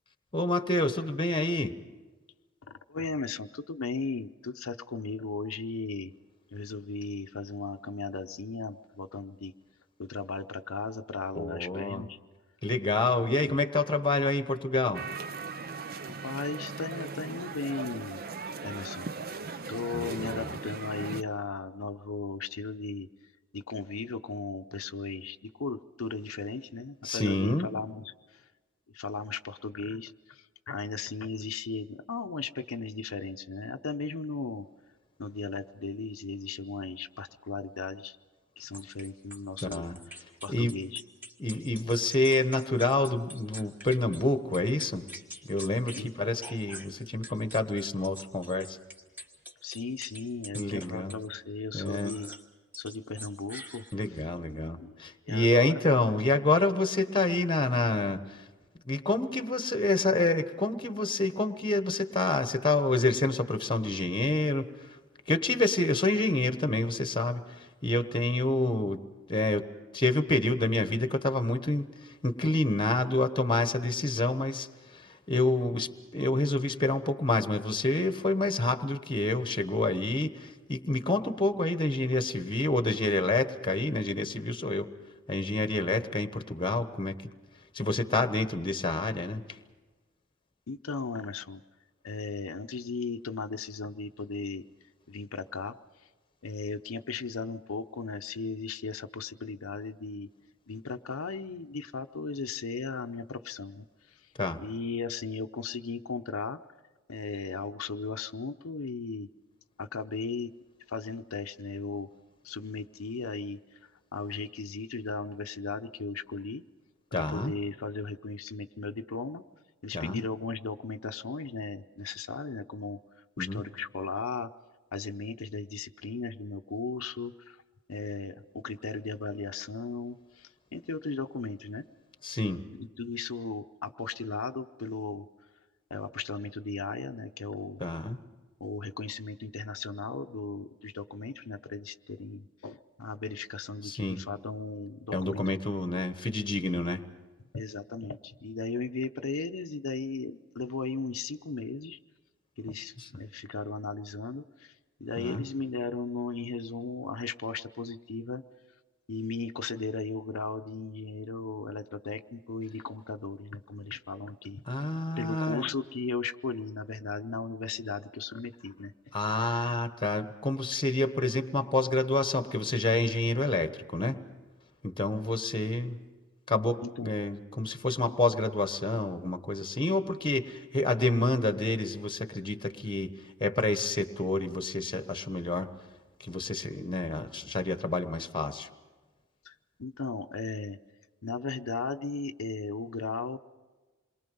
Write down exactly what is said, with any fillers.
Ô, Matheus, tudo bem aí? Oi, Emerson, tudo bem? Tudo certo comigo? Hoje eu resolvi fazer uma caminhadazinha, voltando de, do trabalho para casa para alongar as Ó, pernas. que legal. E aí, como é que tá o trabalho aí em Portugal? Mas tá, indo- tá indo bem, Emerson. Tô me adaptando aí a novo estilo de, de convívio com pessoas de cultura diferente, né? Apesar de Sim, falarmos, de falarmos português, ainda assim existe algumas pequenas diferenças, né? Até mesmo no, no dialeto deles existem algumas particularidades que são diferentes do nosso tá. E, português. e, e você é natural do, do Pernambuco, é isso? Eu lembro que parece que você tinha me comentado isso numa outra conversa. Sim, sim, eu tinha falado para Legal, você, eu sou de, sou de Pernambuco, legal, legal. e E é, agora, então, e agora você tá aí na, na- E como que você, essa, é, como que você, como que você tá, você tá exercendo sua profissão de engenheiro? Que eu tive esse, eu sou engenheiro também, você sabe, e eu tenho, é, eu tive um período da minha vida que eu estava muito in- inclinado a tomar essa decisão, mas eu, es- eu resolvi esperar um pouco mais. Mas você foi mais rápido do que eu, chegou aí e me conta um pouco aí da engenharia civil ou da engenharia elétrica aí, né? Engenharia civil sou eu, a engenharia elétrica aí em Portugal, como é que, se você está dentro dessa área, né? então, Emerson, é, antes de tomar a decisão de poder vir para cá, é, eu tinha pesquisado um pouco, né, se existia essa possibilidade de vir para cá e, de fato, exercer a minha profissão, né? Tá, E assim, eu consegui encontrar é, algo sobre o assunto e acabei fazendo o teste, né? Eu submeti aí aos requisitos da universidade que eu escolhi para tá, poder fazer o reconhecimento do meu diploma. Eles tá. pediram algumas documentações, né, necessárias, né, como o Uhum. histórico escolar, as ementas das disciplinas do meu curso, é, o critério de avaliação, entre outros documentos, né? Sim, E tudo isso apostilado pelo é, o apostilamento de I A I A, né, que é o, tá. o reconhecimento internacional do, dos documentos, né, para eles terem a verificação de que de Sim. fato é um É um documento documento, né, fidedigno, né? exatamente. E daí eu enviei para eles e daí levou aí uns cinco meses que eles é, ficaram analisando. E daí Tá. eles me deram, no, em resumo, a resposta positiva e me concederam aí o grau de engenheiro eletrotécnico e de computadores, né, como eles falam aqui, pelo Ah, curso que eu escolhi, na verdade, na universidade que eu submeti, né? ah, tá. Como seria, por exemplo, uma pós-graduação, porque você já é engenheiro elétrico, né? Então você acabou, Então, é, como se fosse uma pós-graduação, alguma coisa assim, ou porque a demanda deles, você acredita que é para esse setor e você se achou melhor, que você, se- né, acharia trabalho mais fácil? então é, na verdade, é, o grau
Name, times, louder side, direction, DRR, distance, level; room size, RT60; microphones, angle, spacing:
voice 1, 0.3-1.7 11.3-12.0 12.6-15.0 19.9-20.5 27.0-27.7 39.6-40.0 40.5-40.8 41.4-45.1 45.4-48.8 50.5-51.1 51.7-52.1 53.9-58.4 58.8-65.0 65.3-69.0 69.3-69.7 69.9-84.9 85.3-87.3 87.7-89.6 104.4-104.6 117.1-117.5 119.9-120.2 123.4-123.6 132.2-132.6 137.8-138.2 143.8-144.2 145.1-147.0 155.2-155.4 164.7-165.7 169.1-174.2 174.8-176.0 176.5-185.7 186.2-188.7, left 2 dB, 25° left, 10 dB, 1.2 m, -28 dB
voice 2, 2.9-6.1 6.5-9.5 10.0-12.2 13.3-13.6 16.2-18.2 18.6-19.1 19.7-23.1 23.5-28.4 28.9-34.7 35.2-38.2 38.6-39.8 40.4-41.0 46.0-46.1 49.6-52.3 52.8-53.8 54.7-55.0 55.3-55.8 90.7-91.6 92.0-94.6 95.1-95.7 96.4-100.3 100.7-103.9 104.6-106.6 107.1-109.3 109.8-110.5 110.9-112.1 112.4-113.6 114.1-116.6 117.1-119.4 119.8-123.0 123.4-124.5 124.9-127.6 127.9-131.8 132.8-135.3 135.9-137.8 138.6-145.4 147.5-152.0 152.6-154.7 155.0-158.4 159.1-164.6 165.2-168.9 169.5-169.7 176.8-177.1 178.0-178.1 189.4-190.8 191.2-193.4, left 4 dB, 90° left, 7 dB, 0.7 m, -36 dB
sound 1, 14.9-21.2, right 4 dB, 45° right, 0.7 m, -38 dB
sound 2, 38.7-44.2 44.5-46.1 46.4-51.3 51.9-52.5 52.7-54.2, equal, 10° right, 1.5 m, -45 dB
27.5 x 22.5 x 5.4 m, 1.3 s
head